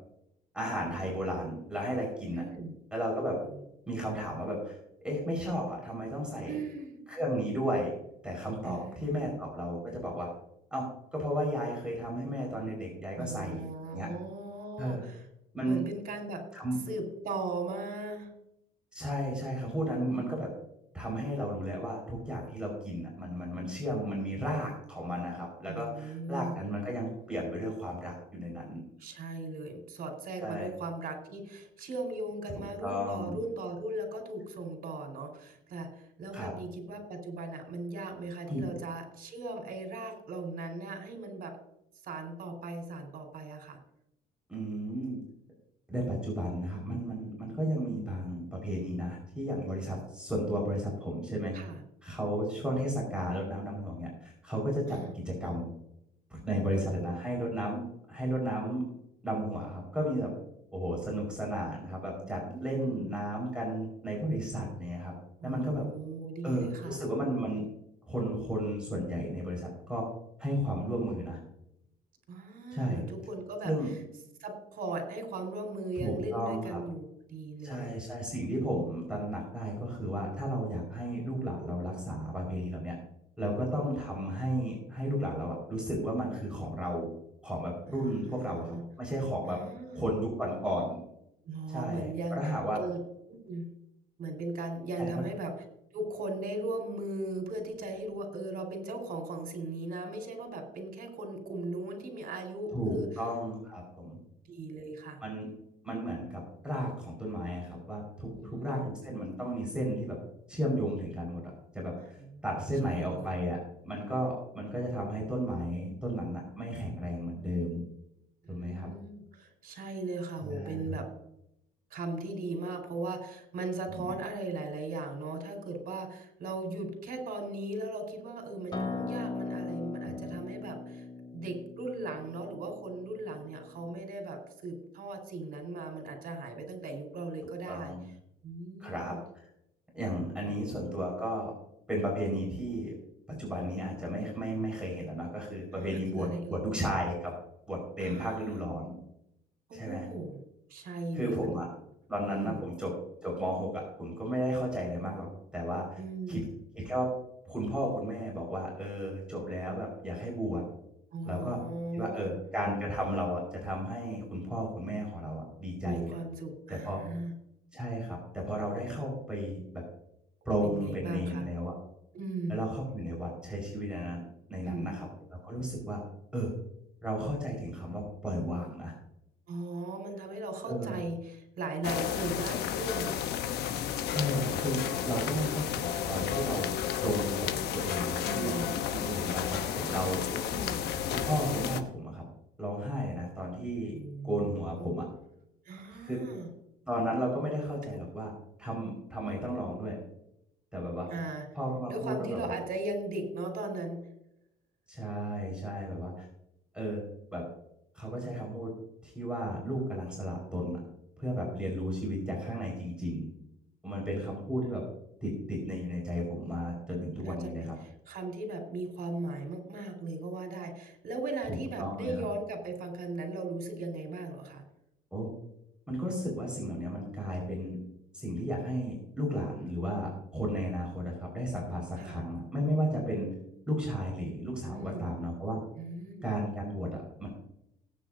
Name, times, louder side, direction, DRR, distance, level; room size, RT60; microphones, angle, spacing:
voice 1, 0.5-2.4 2.9-3.4 3.9-4.8 5.0-6.6 7.1-7.9 8.2-10.3 10.7-13.6 13.9-14.1 14.8-15.0 15.5-15.8 16.5-16.8 18.9-20.5 20.9-28.8 30.4-30.7 32.8-33.4 36.3-36.5 38.5-38.7 44.5-45.2 45.9-51.6 52.0-55.7 56.3-57.8 58.1-58.8 59.2-60.3 60.7-65.1 65.4-65.9 66.4-67.6 68.1-70.0 70.4-71.4 72.7-73.0 73.6-73.9 76.0-76.8 77.6-82.9 83.4-87.1 87.4-89.6 89.9-91.0 91.7-92.8 95.0-95.2 102.7-104.2 105.2-105.5 105.8-110.2 110.5-111.4 111.7-111.9 112.4-117.9 118.5-118.9 120.4-121.0 123.9-124.1 130.1-130.2 137.7-138.0 138.8-139.1 139.9-141.5 141.9-142.9 143.3-147.3 147.7-148.9 149.7-150.1 151.1-151.7 152.1-152.9 153.2-155.3 155.5-156.0 156.3-156.4 156.7-157.1 157.5-160.6 161.2-161.6 161.9-166.1 166.7-167.0 167.7-169.8 170.4-171.7 172.5-174.2 174.5-176.0 176.3-176.5 177.0-178.9 180.6-181.0 184.1-186.7 187.0-190.2 191.1-192.2 192.6-193.9 194.2-195.1 195.9-196.2 196.9-198.3 198.6-200.0 200.7-201.1 201.5-202.5 204.9-206.1 206.7-207.0 207.3-207.4 207.9-208.7 209.0-210.8 211.2-213.3 213.8-214.8 215.2-217.8 221.5-222.3 225.1-225.3 225.9-227.8 228.1-233.3 233.7-235.6 236.2-237.3, equal, 5° right, -2 dB, 4.8 m, -34 dB
voice 2, 2.3-2.7 3.5-3.6 6.5-7.0 8.6-9.3 13.2-15.3 15.7-16.4 16.9-18.3 25.7-26.6 29.0-41.6 42.0-43.8 51.5-51.8 54.9-55.1 56.5-57.1 62.2-63.0 65.4-67.0 72.3-73.7 74.4-77.9 87.9-88.8 89.5-90.1 91.4-93.0 93.3-93.7 94.2-95.5 95.9-103.1 104.5-105.2 108.3-108.9 112.2-112.4 112.8-113.4 118.5-121.1 121.9-131.1 131.3-137.9 138.4-139.2 140.4-140.6 145.7-146.6 148.0-148.6 149.7-150.4 150.7-151.6 152.3-152.6 156.0-156.5 161.1-162.3 165.8-167.3 170.6-171.5 172.1-172.6 174.6-174.9 179.5-183.1 188.2-188.8 190.3-190.9 193.9-194.3 194.8-194.9 195.6-196.5 197.7-198.0 199.3-199.6 201.1-201.5 201.9-204.0 212.4-212.6 216.9-217.0 217.2-217.5 217.8-224.6 232.0-232.2 234.7-235.2 235.8-236.3, right 2 dB, 60° right, 2 dB, 4.4 m, -38 dB
Acoustic guitar, 128.7-133.9, left 3 dB, 25° left, 1.4 m, -39 dB
sound 1, 181.8-191.8, left 10 dB, 75° left, 1.0 m, -32 dB
18.5 x 9.5 x 2.7 m, 0.77 s
cardioid pair, 110°, 17 cm